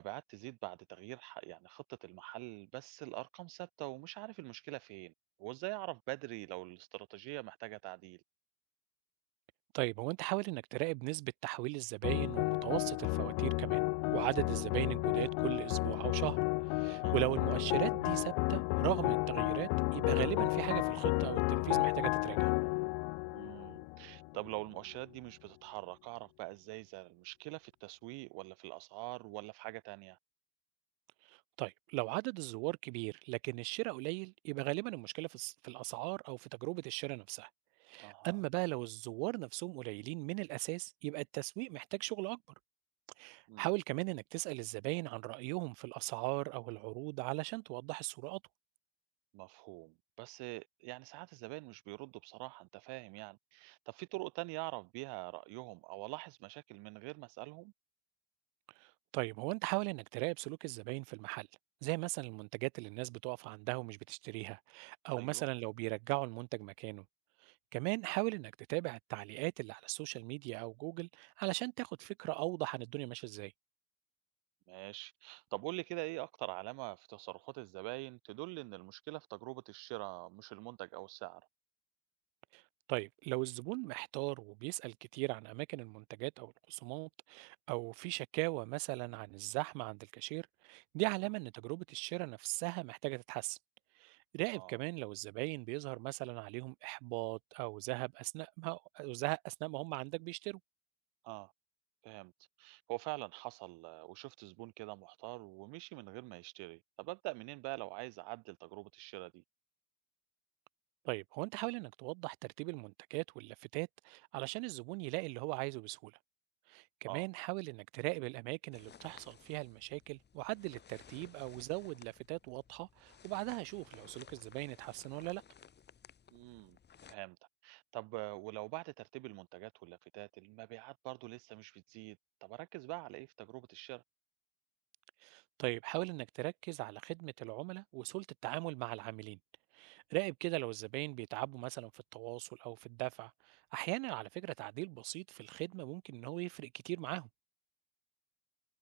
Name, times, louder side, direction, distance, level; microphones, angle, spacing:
voice 1, 0.0-5.1 5.4-8.2 17.0-17.4 23.3-30.2 38.0-38.4 43.5-43.7 49.3-57.7 65.1-65.5 74.7-81.4 94.5-94.8 101.2-101.5 102.0-102.3 102.6-109.4 117.1-117.3 126.3-126.8 127.1-127.4 127.6-134.0, right 26 dB, 60° right, 5.8 m, -45 dB
voice 2, 9.7-13.8 14.1-22.5 31.2-37.5 37.8-42.4 43.2-48.4 58.7-61.5 61.8-67.0 67.4-73.5 82.5-93.6 93.9-100.6 111.1-116.2 116.7-125.4 135.2-139.4 139.7-147.3, right 35 dB, 90° right, 1.8 m, -39 dB
sound 1, 12.0-24.5, left 29 dB, 60° left, 1.5 m, -32 dB
sound 2, 118.7-127.1, left 7 dB, 20° left, 6.6 m, -59 dB
cardioid pair, 170°, 45 cm